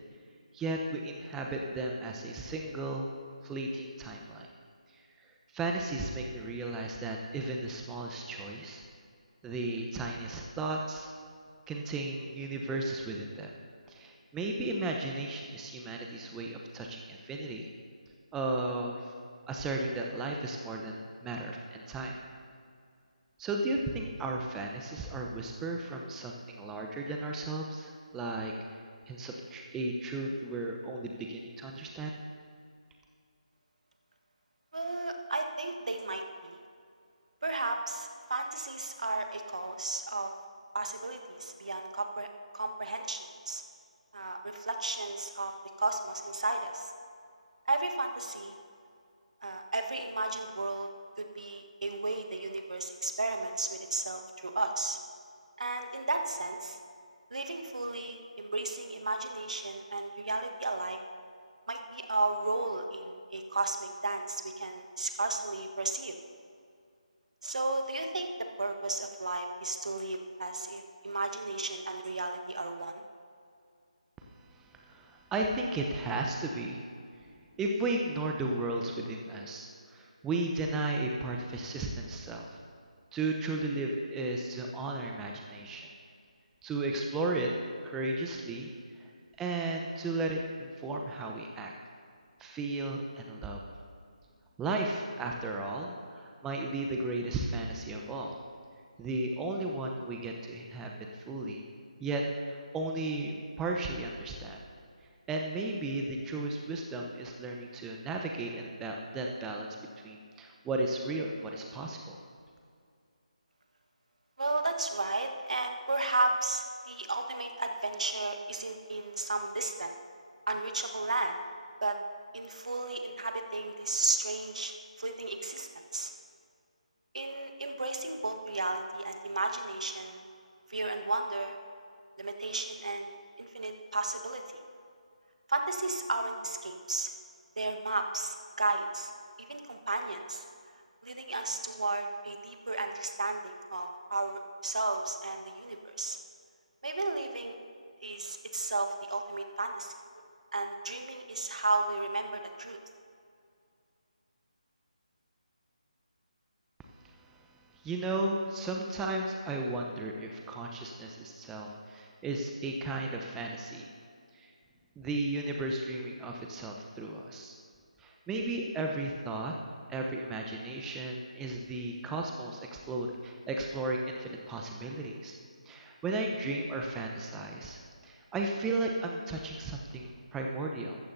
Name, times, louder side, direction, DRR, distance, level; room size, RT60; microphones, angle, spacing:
voice 1, 0.5-3.1 3.4-4.5 5.5-8.8 9.4-11.1 11.7-13.5 13.9-17.7 18.3-19.1 19.5-22.2 23.4-28.5 29.1-32.2 74.5-76.8 77.6-82.5 83.1-85.9 86.6-87.5 87.8-88.7 89.0-89.1 89.4-91.7 92.4-93.6 94.6-98.4 99.0-101.6 102.0-104.6 105.3-109.7 110.0-112.2 157.3-157.4 157.7-163.9 164.3-164.5 165.0-167.5 168.0-169.5 169.9-175.4 175.6-181.0, right 2 dB, 10° right, 0 dB, 0.8 m, -35 dB
voice 2, 34.7-36.6 37.4-40.3 40.7-43.6 44.1-45.5 45.8-46.9 47.6-48.6 49.4-50.9 51.2-55.0 55.6-56.8 57.3-61.0 61.7-66.1 67.4-68.3 68.6-73.0 114.4-119.9 120.5-121.4 121.8-122.0 122.3-124.7 125.0-126.1 127.1-130.2 130.7-131.6 132.2-134.4 135.5-137.1 137.6-139.1 139.4-140.4 141.0-146.2 146.8-147.6 148.0-149.9 150.5-152.8, right 2 dB, 70° right, 5 dB, 1.4 m, -33 dB
15.5 x 14.0 x 2.8 m, 2.3 s
figure-of-eight pair, 155°, 4 cm